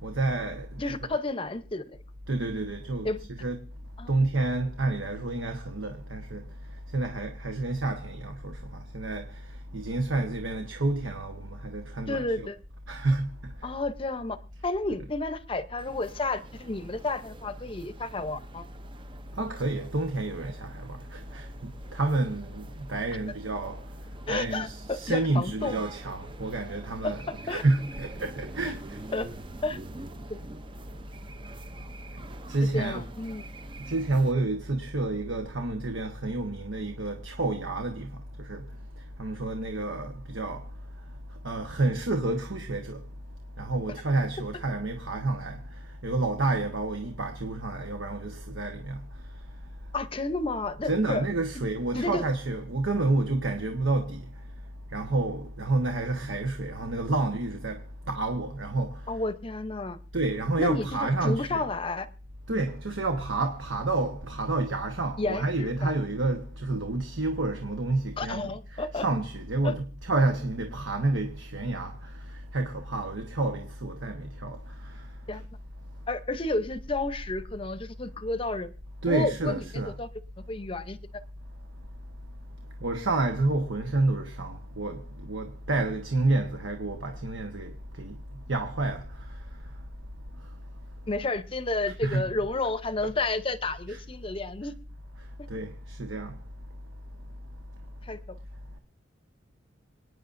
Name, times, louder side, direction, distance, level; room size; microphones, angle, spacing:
voice 1, 0.0-0.8 2.3-3.1 3.4-3.6 4.1-6.4 6.9-9.3 9.7-12.5 12.9-13.3 19.4-21.5 21.9-23.8 24.3-27.2 27.5-28.8 32.5-33.0 33.9-38.1 38.4-38.6 39.2-40.6 41.4-43.0 43.6-45.6 46.0-49.0 50.8-54.2 54.9-57.8 58.1-59.0 60.1-61.6 62.5-72.0 72.3-74.6 74.8-74.9 79.0-79.9 82.8-87.7 88.0-88.2 88.5-89.1 91.9-92.3 93.9-94.0 95.5-95.7 96.0-96.3, right 2 dB, 80° right, 1.2 m, -29 dB
voice 2, 0.8-1.8 3.0-3.2 4.0-4.1 12.1-12.6 13.6-14.4 14.6-18.6 24.3-25.8 27.0-27.1 27.5-27.6 29.1-29.3 29.6-29.8 30.3-30.4 32.7-33.5 49.9-51.2 51.9-52.2 59.1-60.0 60.6-62.1 65.2-65.9 68.2-69.1 69.6-69.7 75.3-75.4 76.1-78.7 79.1-80.1 80.5-81.0 91.1-94.7 95.4-95.5 98.0-98.2, left 2 dB, 30° left, 0.7 m, -31 dB
sound 1, 15.8-34.3, right 2 dB, 25° right, 0.5 m, -46 dB
27.0 x 9.5 x 2.6 m
head